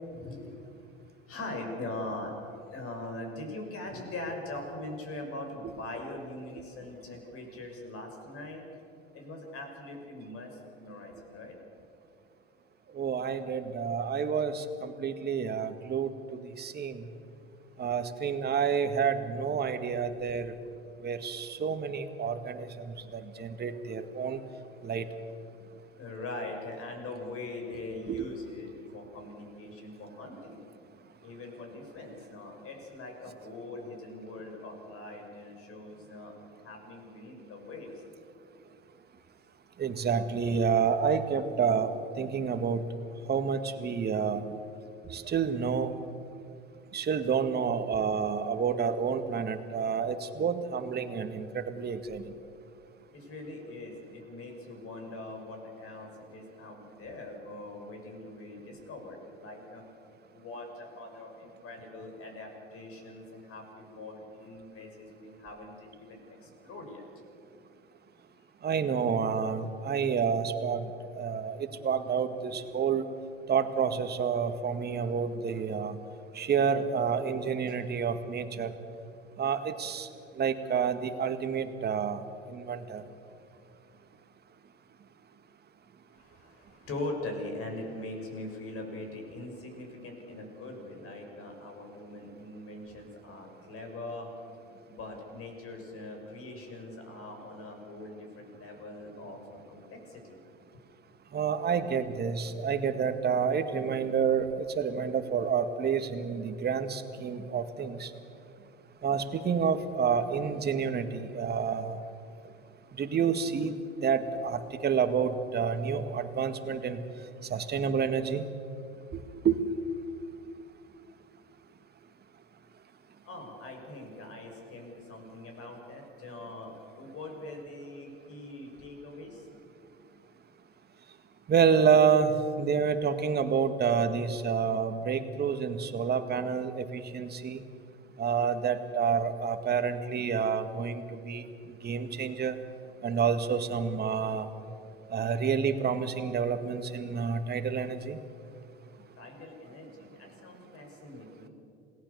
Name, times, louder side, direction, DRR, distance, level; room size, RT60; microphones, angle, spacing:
voice 1, 0.0-2.4 2.7-8.8 9.1-11.6 17.7-17.9 26.0-30.6 31.2-36.3 36.6-37.9 52.9-59.8 60.3-67.0 71.7-71.9 72.5-72.7 77.7-77.8 86.1-94.3 94.9-100.4 123.2-129.5 149.2-151.5, left 2 dB, 45° left, 3 dB, 6.5 m, -42 dB
voice 2, 12.9-16.1 16.6-17.0 17.8-20.5 21.0-22.7 23.1-24.4 24.8-25.1 28.1-28.3 39.8-41.9 42.2-42.8 43.3-44.6 45.1-45.9 46.9-52.3 68.6-70.8 71.2-73.0 73.5-75.9 76.4-78.7 79.4-80.1 80.4-82.2 82.5-83.0 101.3-108.1 109.0-112.0 112.9-113.8 114.0-117.0 117.5-118.4 119.4-119.6 131.5-137.6 138.2-141.5 141.8-142.6 143.0-144.5 145.1-148.2, right 6 dB, 30° right, 9 dB, 2.0 m, -29 dB
27.5 x 18.5 x 7.0 m, 2.4 s
hypercardioid pair, 75°, 32 cm